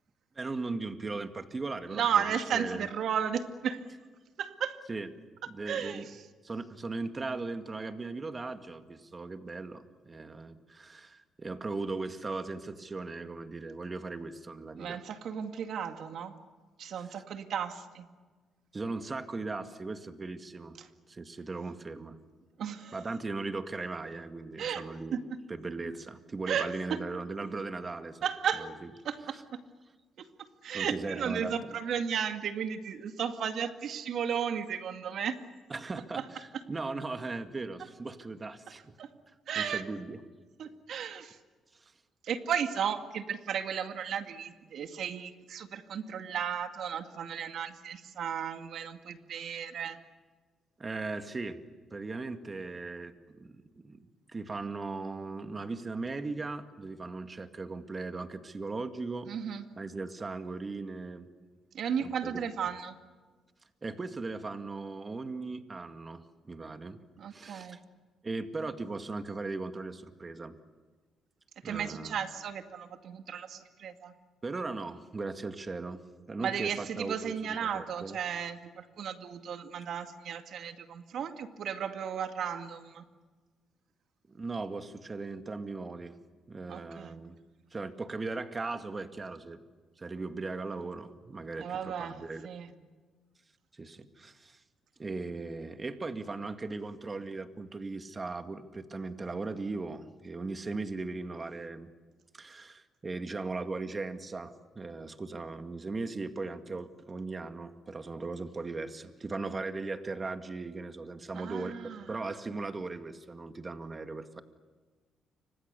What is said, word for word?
Eh, non, non di un pilota in particolare. Però no, nel senso del ruolo. Del... sì, de, de, sono, sono entrato dentro la cabina di pilotaggio, ho visto che bello e, e ho proprio avuto questa sensazione, come dire, voglio fare questo nella vita. Ma è un sacco complicato, no? Ci sono un sacco di tasti. Ci sono un sacco di tasti, questo è verissimo. Sì, sì, te lo confermo. Ma tanti non li toccherai mai, eh, quindi stanno lì per bellezza, tipo le palline dell'albero di Natale. So, non ti serve, non ne so proprio niente, quindi ti sto facendo scivoloni, secondo me. no, no, è vero, botto dei tasti, non c'è dubbio. E poi so che per fare quel lavoro là devi, sei super controllato, no? Ti fanno le analisi del sangue, non puoi bere. Eh, sì, praticamente ti fanno una visita medica, ti fanno un check completo anche psicologico, mm-hmm. analisi del sangue, urine. E ogni quanto te le fanno? E questo te le fanno ogni anno, mi pare. Ok. E però ti possono anche fare dei controlli a sorpresa. E ti è mai successo che ti hanno fatto un controllo a sorpresa? Per ora no, grazie al cielo. Non Ma devi essere tipo segnalato, cioè qualcuno ha dovuto mandare una segnalazione nei tuoi confronti oppure proprio a random? No, può succedere in entrambi i modi. Eh, okay. Cioè può capitare a caso, poi è chiaro se, se arrivi ubriaco al lavoro, magari è eh, più vabbè, probabile. Sì, sì. sì. E, e poi ti fanno anche dei controlli dal punto di vista prettamente lavorativo, e ogni sei mesi devi rinnovare eh, diciamo la tua licenza, eh, scusa, ogni sei mesi e poi anche ogni anno, però sono due cose un po' diverse. Ti fanno fare degli atterraggi, che ne so, senza motore, ah. però al simulatore questo, non ti danno un aereo per fare.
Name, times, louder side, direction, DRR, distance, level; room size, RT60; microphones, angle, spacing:
voice 1, 0.4-2.0 2.5-2.9 4.9-5.1 5.5-6.1 6.4-15.0 18.7-20.8 21.1-22.2 22.9-25.2 25.5-28.2 28.6-28.7 30.7-31.5 35.7-38.9 39.6-40.2 50.8-51.6 51.9-59.3 59.8-61.3 62.0-62.4 63.8-67.0 67.3-67.8 68.2-70.5 71.6-72.2 74.4-76.0 76.3-78.2 84.3-86.2 86.5-87.4 87.7-89.6 90.0-92.5 93.7-94.6 95.0-101.9 102.3-111.8 112.1-114.4, right 3 dB, 30° right, 8 dB, 2.1 m, -38 dB
voice 2, 1.9-3.8 4.4-4.8 5.6-6.2 14.8-16.3 16.8-18.1 20.8-20.9 22.6-23.0 24.6-24.8 25.1-25.2 26.5-27.0 28.2-28.7 29.0-29.4 30.2-35.4 36.2-36.3 39.0-39.1 39.5-39.8 40.6-41.4 42.2-50.0 59.3-59.6 61.7-63.0 67.2-67.8 71.6-74.1 76.4-83.1 86.7-87.2 91.6-92.7 111.3-112.1, right 8 dB, 65° right, 7 dB, 2.2 m, -34 dB
29.5 x 26.0 x 7.0 m, 1.4 s
cardioid pair, 90°, 0 cm